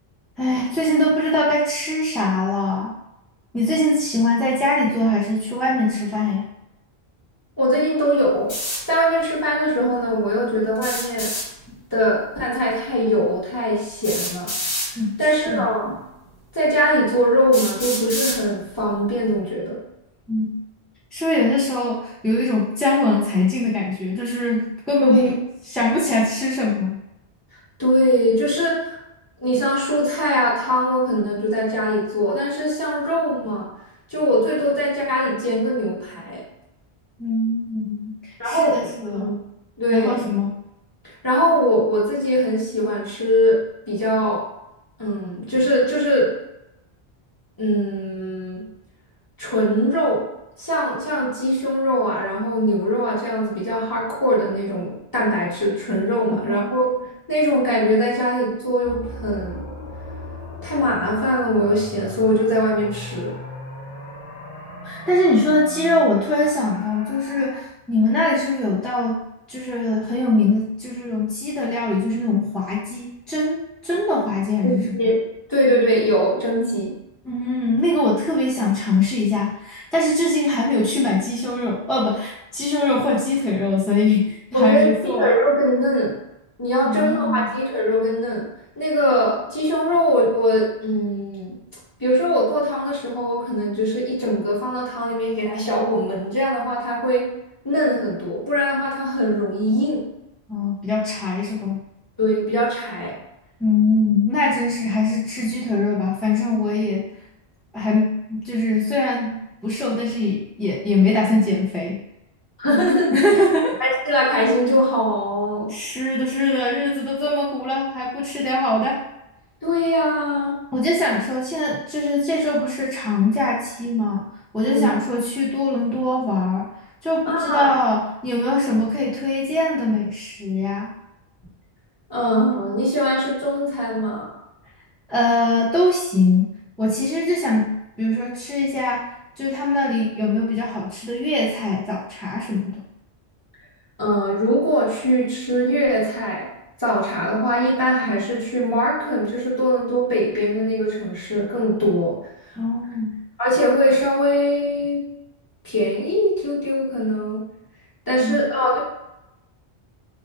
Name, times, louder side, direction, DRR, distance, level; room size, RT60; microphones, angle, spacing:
voice 1, 0.4-3.0 3.5-6.5 15.0-15.6 20.3-20.5 21.1-25.2 25.7-27.0 37.2-38.2 38.4-39.4 39.9-40.5 56.5-56.6 64.8-69.2 69.5-75.0 77.2-85.3 86.8-87.5 100.5-101.8 103.6-107.1 107.7-112.0 113.1-113.8 115.7-119.0 120.7-124.3 124.5-126.7 127.0-130.9 135.1-136.5 136.8-139.1 139.4-142.8 152.6-153.2 158.2-158.4, left 2 dB, ahead, -8 dB, 0.4 m, -22 dB
voice 2, 7.6-8.5 8.9-11.3 11.9-14.5 15.2-16.0 16.5-19.8 25.0-25.3 27.8-28.9 29.4-33.7 34.1-36.4 38.4-39.4 39.8-40.2 41.2-43.6 43.9-44.4 45.0-46.3 47.6-48.6 49.4-50.2 50.6-59.6 60.6-63.3 74.6-75.2 75.5-76.9 84.5-86.1 86.6-88.5 88.8-91.6 92.0-97.3 97.6-100.0 102.2-103.2 112.6-113.1 113.8-115.7 119.6-120.6 124.6-124.9 127.2-127.7 132.1-134.3 144.0-146.5 146.8-152.2 153.4-155.1 155.6-157.4 158.1-158.8, equal, 20° left, -7 dB, 1.1 m, -21 dB
sound 1, 8.5-8.8 10.8-11.5 12.9-13.0 14.0-14.9 15.9-16.0 16.7-16.8 17.5-18.4, left 1 dB, 60° left, 1.0 m, -27 dB
sound 2, 58.8-67.6, equal, 40° left, 0.7 m, -37 dB
2.7 x 2.1 x 4.0 m, 0.87 s
omnidirectional pair, 1.1 m